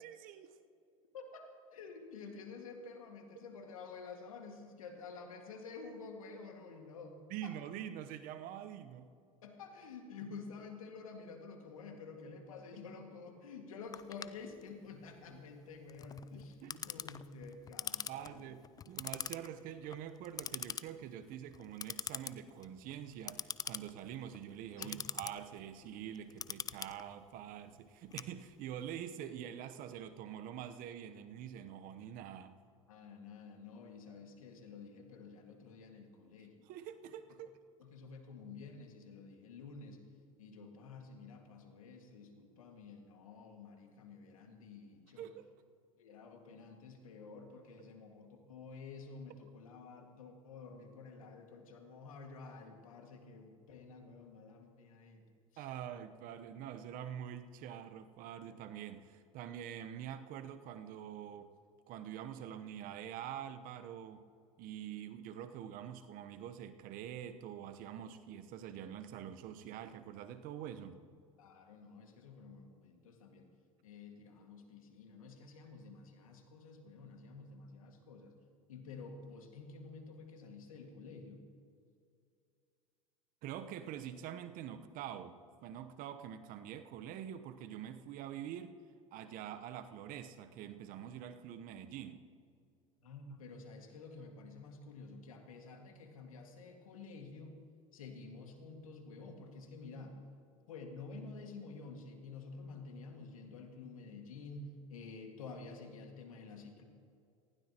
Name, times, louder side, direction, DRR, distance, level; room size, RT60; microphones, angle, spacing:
voice 1, 0.0-0.5 7.3-9.1 15.3-15.4 16.6-16.8 18.1-32.6 36.6-37.6 45.2-45.5 55.6-61.5 61.9-64.3 64.6-70.9 83.4-88.8 89.1-92.2, right 10 dB, 55° right, 10 dB, 1.0 m, -45 dB
voice 2, 1.1-7.5 9.4-18.4 24.8-25.0 32.9-36.7 37.8-40.0 40.4-45.3 46.0-55.2 55.5-55.7 70.7-70.8 71.4-73.5 73.8-78.3 78.7-81.4 93.0-97.6 97.9-100.2 100.6-106.8, left 4 dB, 85° left, 4 dB, 2.0 m, -50 dB
Clock, 13.9-28.9, left 7 dB, 20° left, 0.4 m, -45 dB
19.5 x 16.0 x 3.0 m, 2.4 s
hypercardioid pair, 85°, 17 cm